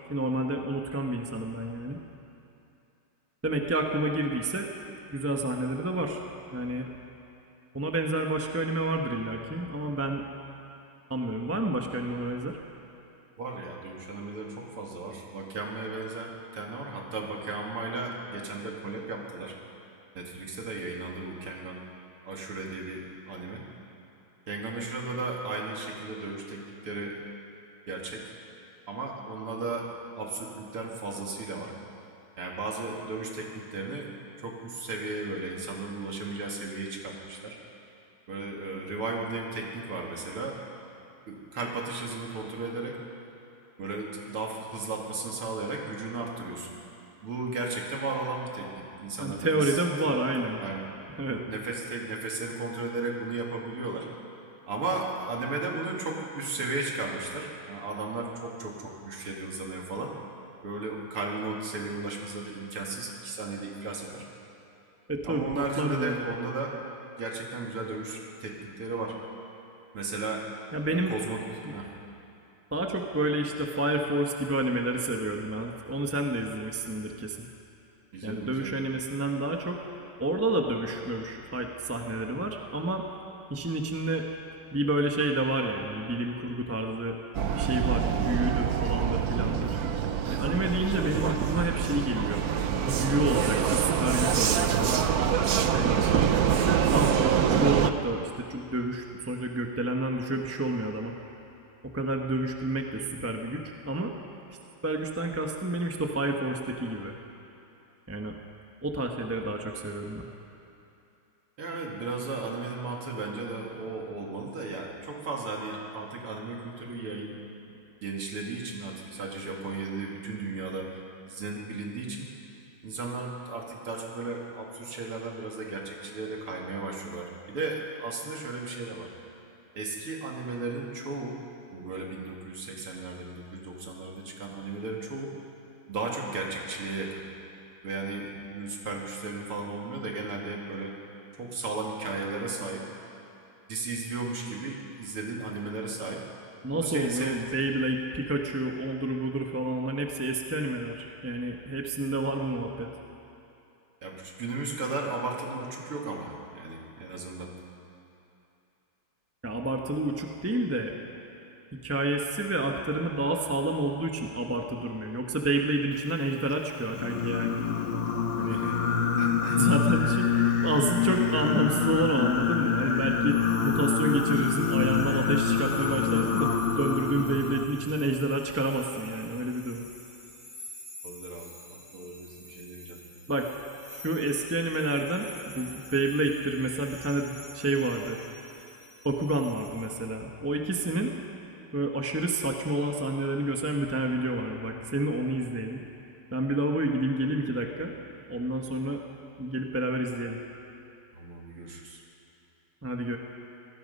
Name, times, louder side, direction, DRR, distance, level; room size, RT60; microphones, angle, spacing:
voice 1, 0.1-2.0 3.4-4.7 5.1-6.2 6.5-6.9 7.7-10.2 11.1-12.6 49.2-50.6 51.2-51.4 65.1-66.2 70.7-71.1 72.7-77.5 78.2-79.8 80.2-83.0 83.5-84.2 84.7-87.2 87.5-89.8 90.2-92.4 92.7-95.0 95.7-96.0 96.9-101.1 101.9-104.1 104.8-107.1 108.1-108.4 108.8-110.3 146.6-152.9 159.4-161.0 161.8-167.6 168.4-168.6 169.6-179.9 183.3-183.5 183.9-185.3 185.5-188.2 189.0-191.2 191.7-195.8 196.3-197.9 198.3-199.0 199.4-200.4 202.8-203.2, right 1 dB, 15° right, 2 dB, 0.6 m, -29 dB
voice 2, 13.4-19.6 20.1-21.8 22.2-23.6 24.5-27.2 27.9-28.3 28.9-29.9 30.2-31.7 32.4-34.1 34.4-37.6 38.3-40.6 41.3-43.0 43.8-46.8 47.2-49.8 50.0-50.2 50.6-50.8 51.3-54.1 54.7-60.1 60.6-64.3 65.2-66.8 67.2-69.2 69.9-70.5 70.9-71.9 78.1-78.8 111.6-117.4 118.0-120.9 121.3-122.3 122.8-129.1 129.7-131.4 131.7-135.3 135.9-137.2 137.8-140.9 141.4-142.8 143.7-146.2 146.7-147.4 154.0-157.5 168.5-168.8 169.2-169.6 181.0-183.2 201.1-202.0, right 3 dB, 80° right, 0 dB, 3.3 m, -35 dB
Vehicle, 87.3-97.9, right 8 dB, 60° right, 1.0 m, -25 dB
Singing, 166.9-177.6, left 7 dB, 65° left, 1.7 m, -26 dB
sound 1, 173.3-189.9, left 1 dB, 15° left, 6.7 m, -48 dB
25.5 x 18.5 x 5.5 m, 2.8 s
omnidirectional pair, 2.4 m